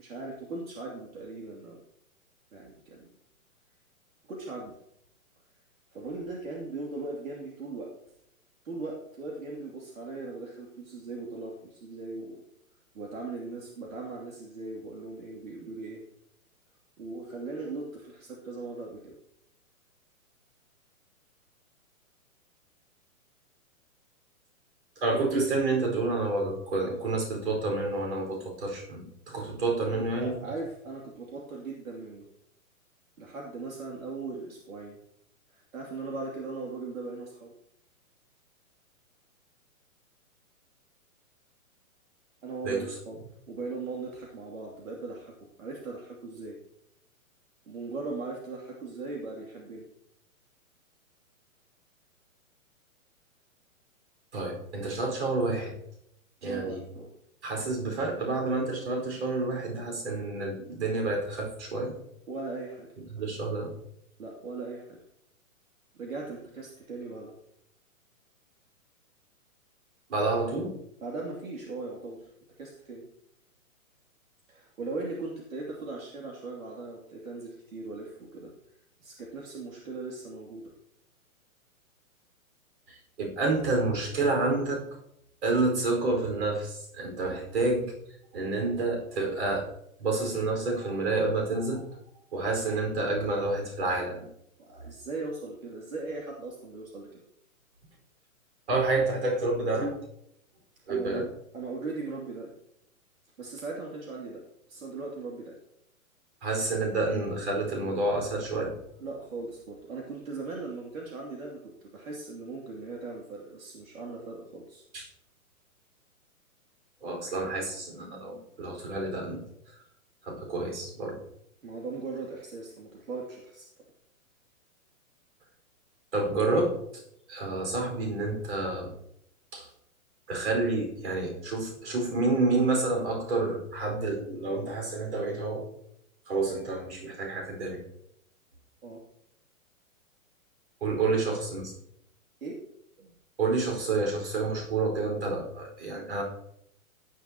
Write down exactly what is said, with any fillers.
مش عارف، ما كنتش عاجبه تقريبا، يعني كان ما كنتش عاجبه. فالراجل ده كان بيفضل واقف جنبي طول الوقت طول الوقت واقف جنبي، بيبص عليا انا بدخل فلوس ازاي وبطلع فلوس ازاي و... وبتعامل الناس بتعامل مع الناس ازاي وبقول لهم ايه وبيقولوا لي ايه، وخلاني غلطت في الحساب كذا مرة قبل كده. انا كنت مستني ان انت تقول انا كل كل الناس بتتوتر منه وانا ما بتوترش منه. انت كنت بتتوتر منه يعني؟ عارف انا كنت متوتر جدا منه لحد مثلا اول اسبوعين. انت عارف ان انا بعد كده انا والراجل ده بقينا اصحاب. انا وهو بقينا لقيته اصحاب وبقينا بنقعد نضحك مع بعض، بقيت بضحكه، عرفت اضحكه ازاي. ومجرد ما عرفت اضحكه ازاي بقى بيحبني. طيب انت اشتغلت شهر واحد شهر واحد يعني، اه. حاسس بفرق بعد ما انت اشتغلت الشهر الواحد ده؟ حاسس ان الدنيا بقت اخف شويه ولا اي حاجة. بعد الشهر ده؟ لا ولا اي حاجة. رجعت انتكست تاني بعدها. بعدها على طول؟ بعدها مفيش، هو يعتبر انتكست تاني. ولو اني كنت ابتديت اخد على الشارع شويه بعدها، وابتديت انزل كتير والف وكده، بس كانت نفس المشكله لسه موجوده. يبقى انت المشكله عندك قلة ثقة في النفس. انت محتاج ان انت تبقى باصص لنفسك في المراية قبل ما تنزل وحاسس ان انت اجمل واحد في العالم. ازاي اوصل لكده؟ ازاي اي حد اصلا بيوصل لكده؟ اول حاجة تحتاج تربي دقنك. خلي انا بالك. انا اوريدي مربي ده، بس ساعتها ما كانش عندي ده، بس انا دلوقتي مربي ده. حاسس ان الدقن خلت الموضوع اسهل شوية. لا خالص برضه، انا كنت زمان لما ما كانش عندي ده كنت بحس ان ممكن ان هي تعمل فرق، بس مش عامله فرق خالص. واصلا انا حاسس ان انا لو لو طلع لي دقن هبقى كويس برضه. ما هو ده مجرد احساس، لما تطلع لك مش هتحس طبعا. طب جربت يا صاحبي ان انت تخلي، يعني شوف شوف مين مين مثلا اكتر حد، لو انت حاسس ان انت بقيت اهو خلاص انت مش محتاج حاجة في الدنيا، اه. قول قول لي شخص مثلا. ايه؟ قول لي شخصية شخصية مشهورة وكده انت، لا يعني ها.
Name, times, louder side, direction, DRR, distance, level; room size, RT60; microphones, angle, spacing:
voice 1, 0.0-1.8 2.5-3.1 4.3-4.8 5.9-7.9 8.6-12.4 12.9-16.0 17.0-19.2 29.9-32.3 33.2-35.0 35.5-37.5 42.4-46.6 47.6-49.9 56.4-57.1 62.3-62.9 64.2-65.0 65.9-67.4 71.0-72.3 72.6-73.1 74.5-78.5 79.0-80.7 94.6-97.2 100.9-102.5 103.4-105.6 109.0-114.8 121.6-123.7 138.8-139.0 140.9-141.2 142.4-142.6 143.0-143.2, right 3 dB, 70° right, -2 dB, 2.9 m, -39 dB
voice 2, 25.0-30.4 42.6-42.8 54.3-55.7 56.4-56.8 57.4-61.9 63.1-63.7 70.1-70.7 82.9-84.8 85.4-87.9 88.3-89.7 90.0-91.9 92.3-94.2 94.7-94.8 98.7-100.0 100.9-101.2 106.4-108.7 114.9-115.1 117.0-119.4 120.2-121.2 126.1-126.7 127.3-128.9 129.5-129.7 130.3-135.7 136.3-137.8 140.8-141.7 143.4-146.2, right 3 dB, 50° right, 1 dB, 4.9 m, -29 dB
16.5 x 10.0 x 2.9 m, 0.75 s
hypercardioid pair, 180°, 42 cm